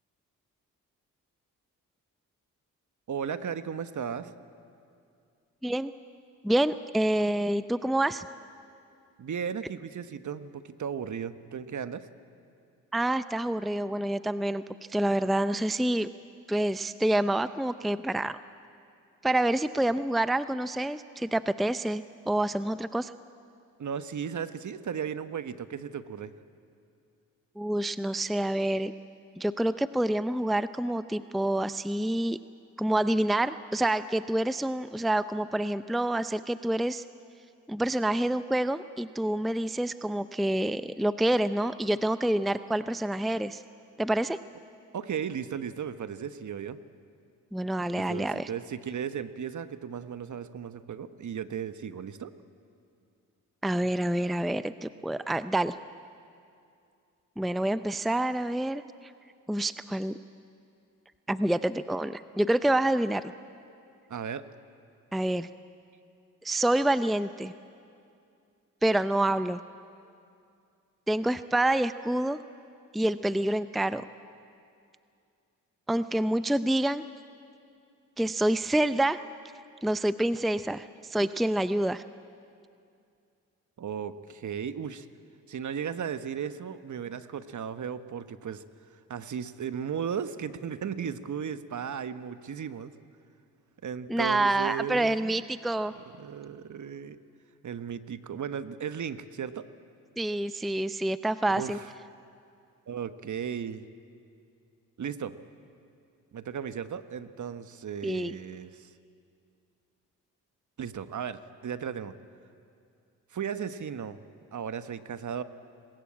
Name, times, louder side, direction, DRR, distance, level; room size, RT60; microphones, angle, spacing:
voice 1, 3.1-4.3 9.2-12.1 23.8-26.3 44.9-46.8 47.9-52.3 64.1-64.5 83.8-85.1 85.5-88.6 89.1-92.9 93.8-95.5 95.9-97.2 97.6-99.7 101.5-101.9 102.9-103.9 105.0-105.3 106.3-108.9 110.8-112.1 113.3-114.2 114.5-115.4, right 7 dB, 50° right, 11 dB, 1.2 m, -35 dB
voice 2, 6.4-8.3 12.9-14.6 14.9-16.1 16.5-18.4 19.2-23.1 27.6-28.9 29.4-32.4 32.8-37.0 37.7-43.6 44.0-44.4 47.5-48.5 53.6-55.8 57.4-58.8 59.5-60.1 61.3-63.2 65.1-65.5 66.4-67.5 68.8-69.6 71.1-72.4 72.9-74.1 75.9-77.0 78.2-79.2 79.8-82.0 94.1-95.9 100.2-101.8 108.0-108.4, right 1 dB, ahead, 13 dB, 0.6 m, -27 dB
20.5 x 20.5 x 8.8 m, 2.4 s
hypercardioid pair, 50°, 38 cm